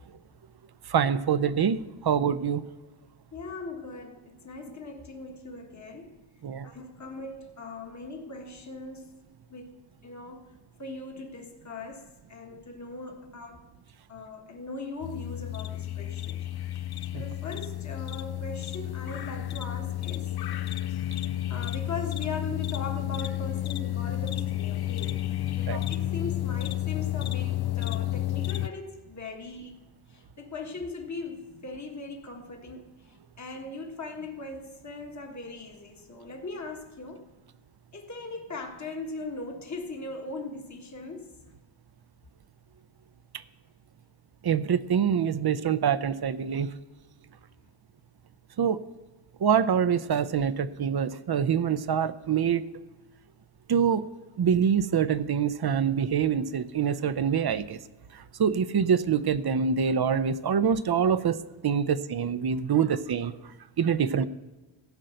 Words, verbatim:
Fine for the day. How about you? Yeah, I'm good. It's nice connecting with you again. Yeah. I have come with uh, many questions with you know for you to discuss and to know about uh, and know your views about these questions. So the first uh, question I would like to ask is uh, because we are going to talk about personal algorithms today. Okay, the Right. topic seems might seems a bit uh, technical, but it's very the questions would be very very comforting, and you'd find the questions are very easy. So let me ask you: is there any patterns you notice in your own decisions? Everything is based on patterns, I believe. So, what always fascinated me was uh, humans are made to believe certain things and behave in, cer- in a certain way, I guess. So if you just look at them, they'll always, almost all of us think the same, we do the same in a different.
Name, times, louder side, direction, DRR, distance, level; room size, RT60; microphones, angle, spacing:
voice 1, 0.9-2.6 6.4-6.7 25.7-25.8 44.4-46.7 48.6-48.8 49.4-52.6 53.7-54.1 54.4-57.8 58.4-61.4 61.6-63.3 63.8-64.3, right 7 dB, 50° right, 15 dB, 0.6 m, -25 dB
voice 2, 3.3-6.2 6.6-9.1 9.5-10.5 10.8-13.7 14.1-16.4 16.7-16.8 17.1-20.3 21.5-25.2 25.5-29.8 30.1-37.3 37.9-41.4 60.7-60.8 61.8-61.9 63.3-63.4, left 3 dB, 35° left, 3 dB, 1.5 m, -40 dB
sound 1, 15.0-28.7, left 14 dB, 50° left, 0.5 m, -31 dB
15.0 x 5.3 x 7.7 m, 1.1 s
cardioid pair, 70°, 50 cm